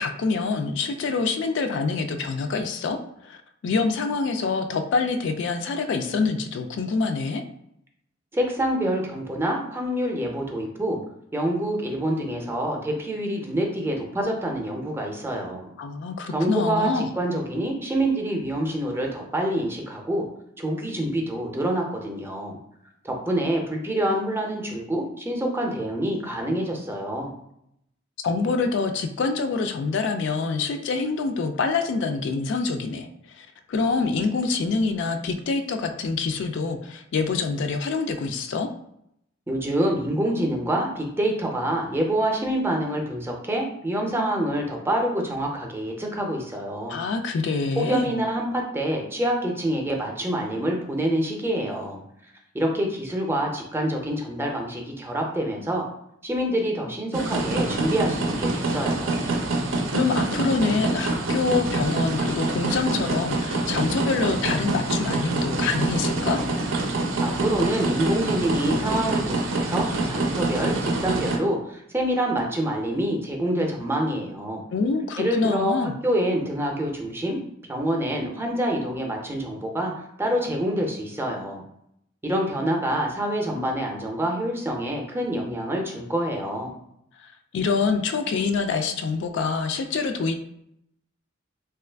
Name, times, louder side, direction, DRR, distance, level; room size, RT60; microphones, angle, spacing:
voice 1, 0.0-7.4 15.8-17.1 28.2-38.7 46.9-48.1 59.9-66.4 74.7-76.0 87.2-90.4, left 4 dB, 65° left, 6 dB, 0.3 m, -26 dB
voice 2, 8.3-11.0 11.3-15.7 16.3-20.3 20.6-22.6 23.0-27.3 39.5-47.0 47.8-52.0 52.5-55.8 56.2-59.2 67.2-74.6 75.2-77.4 77.7-79.9 80.2-81.6 82.2-86.7, right 1 dB, 10° right, 1 dB, 0.5 m, -26 dB
sound 1, 57.1-71.4, right 2 dB, 70° right, 0.5 m, -26 dB
3.0 x 2.3 x 3.3 m, 0.76 s
head